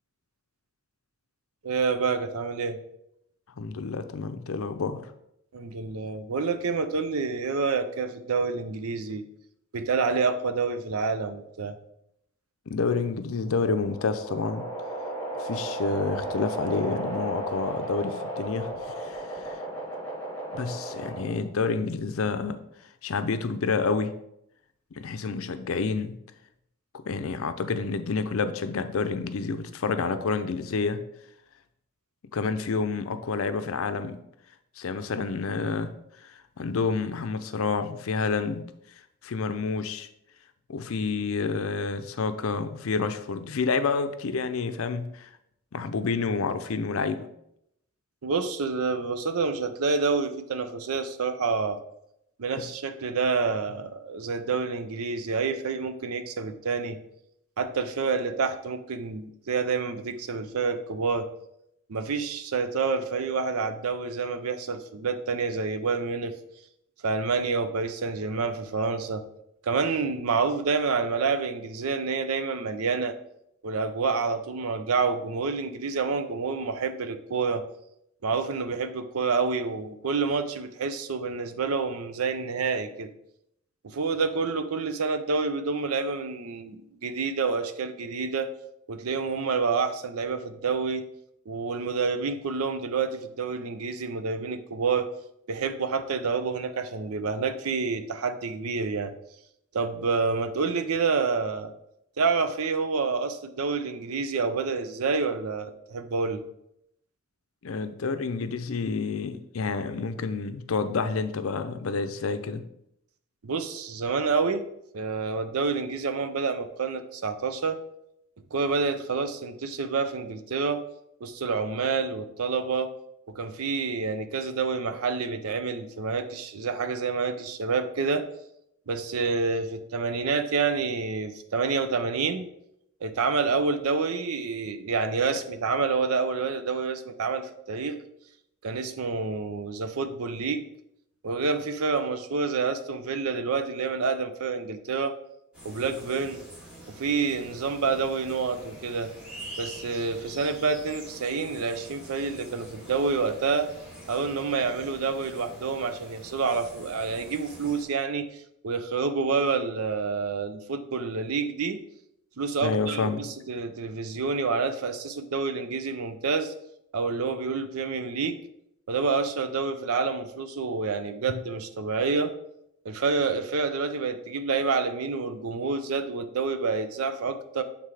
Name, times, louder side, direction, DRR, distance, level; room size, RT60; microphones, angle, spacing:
voice 1, 1.6-2.8 5.5-9.2 9.7-11.8 48.2-51.8 52.4-57.0 57.6-61.3 61.9-66.4 67.0-69.2 69.6-73.1 73.6-77.7 78.2-83.1 83.8-88.5 88.9-91.0 91.5-95.1 95.5-99.1 99.7-101.7 102.2-106.4 113.4-114.6 114.9-117.8 118.5-120.8 121.2-122.9 123.3-128.3 128.9-132.5 133.0-138.0 138.6-140.7 141.2-145.2 145.6-146.4 146.9-149.1 149.6-153.7 154.1-161.8 162.4-166.5 166.9-168.4 168.9-172.3 172.8-177.6, right 4 dB, 85° right, 10 dB, 0.6 m, -28 dB
voice 2, 3.6-5.1 12.7-14.7 15.4-18.7 19.0-19.6 20.5-22.6 23.0-24.1 24.9-26.2 27.1-31.0 32.3-34.2 34.8-35.9 36.2-38.7 39.2-40.1 40.7-45.3 45.7-47.3 107.6-112.6 162.6-163.2, left 4 dB, 70° left, 10 dB, 0.5 m, -29 dB
sound 1, 13.3-21.6, right 1 dB, 10° left, 2.6 m, -34 dB
sound 2, 145.5-157.8, right 1 dB, 5° right, 1.8 m, -45 dB
7.7 x 3.6 x 4.8 m, 0.78 s
head